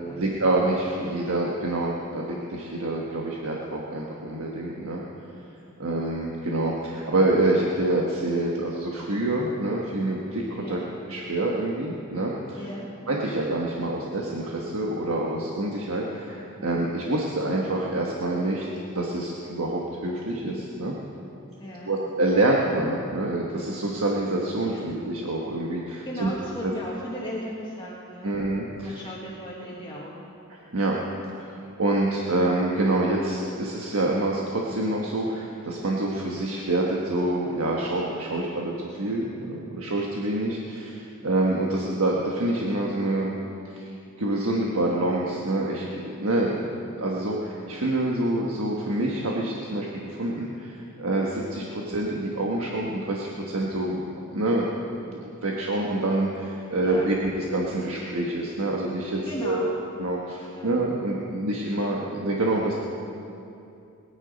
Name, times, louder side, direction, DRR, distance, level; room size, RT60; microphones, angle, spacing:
voice 1, 0.1-5.0 5.8-10.8 11.1-12.6 13.1-18.7 18.9-21.0 21.8-26.3 26.6-26.7 28.2-29.1 30.5-43.3 43.7-43.9 44.2-46.6 47.0-54.0 54.3-55.0 55.4-59.7 60.0-62.7, right 2 dB, 70° right, -2 dB, 1.4 m, -27 dB
voice 2, 10.6-10.9 12.6-12.9 21.6-21.9 24.6-24.8 26.0-28.3 28.8-30.2 56.8-57.1 59.2-59.7 60.5-60.7, equal, 20° left, -6 dB, 1.7 m, -36 dB
21.5 x 10.0 x 5.3 m, 2.7 s
head